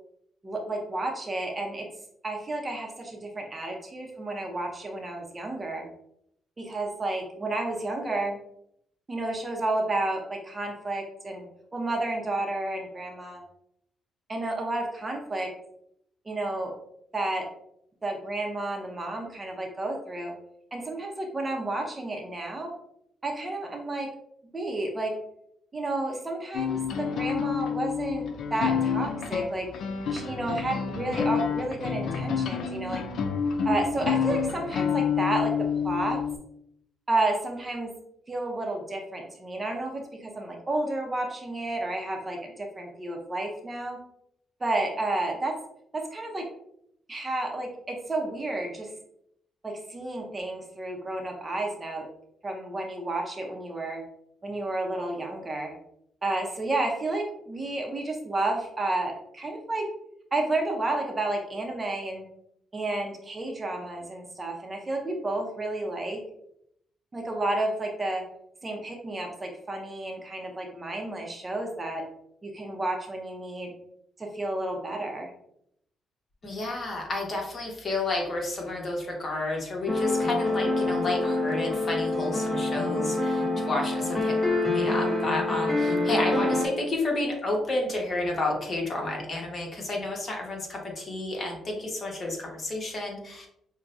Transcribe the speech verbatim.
l- like watch it, and it's I feel like I have such a different attitude from when I watched it when I was younger. Because like when I was younger, you know, the show's all about like conflict and well, mother and daughter and grandma, and a, a lot of conflict, you know, that the grandma and the mom kind of like go through. And sometimes like when I'm watching it now, I kind of I'm like, wait, like, you know, sometimes the grandma wasn't that toxic. Like she, you know, had really all really good intentions, you know, like uh, so I feel like sometimes like that, like the plots, uh, sometimes feel a little different to me. And I don't know if it's because I'm like older watching it or I have like a different view of life now. But uh, that's that's kind of like how like it's so weird just like seeing things through grown up eyes now from when you watch it when you were when you were a little younger. Uh, so yeah, I feel like we we just love uh, kind of like I've learned a lot like about like anime and and K dramas and stuff, and I feel like we both really like like a lot of like the same pick me ups, like funny and kind of like mindless shows that you can watch when you need to feel a little better. Yeah, I definitely feel like we're similar in those regards, where we just kind of like, you know, lighthearted, funny, wholesome shows to watch us and pick me up. But um, hey, I want to say thank you for being open to hearing about K drama and anime because I know it's not everyone's cup of tea. And thank you so much for this conversation.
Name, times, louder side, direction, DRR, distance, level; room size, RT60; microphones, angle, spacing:
voice 1, 0.4-1.9 2.2-5.8 6.6-8.4 9.1-11.5 11.7-13.4 14.3-15.5 16.2-16.7 17.1-17.4 18.0-20.3 20.7-22.7 23.2-24.1 24.5-25.1 25.7-28.2 28.5-29.7 30.1-33.0 33.6-35.5 35.8-36.2 37.1-37.9 38.3-44.0 44.6-45.5 46.1-46.4 47.1-48.9 49.6-52.1 52.4-54.0 54.4-55.7 56.2-59.8 60.3-62.3 62.7-66.2 67.1-68.2 68.6-72.0 72.4-73.7 74.2-75.3, right 2 dB, 25° right, 1 dB, 0.7 m, -31 dB
sound 1, 26.5-36.4, left 7 dB, 70° left, 0.4 m, -28 dB
voice 2, 76.4-84.4 84.7-93.5, left 2 dB, 40° left, -1 dB, 1.2 m, -31 dB
sound 2, 79.9-86.7, left 2 dB, 5° left, 0.9 m, -26 dB
5.9 x 2.2 x 2.6 m, 0.75 s
cardioid pair, 90°, 0 cm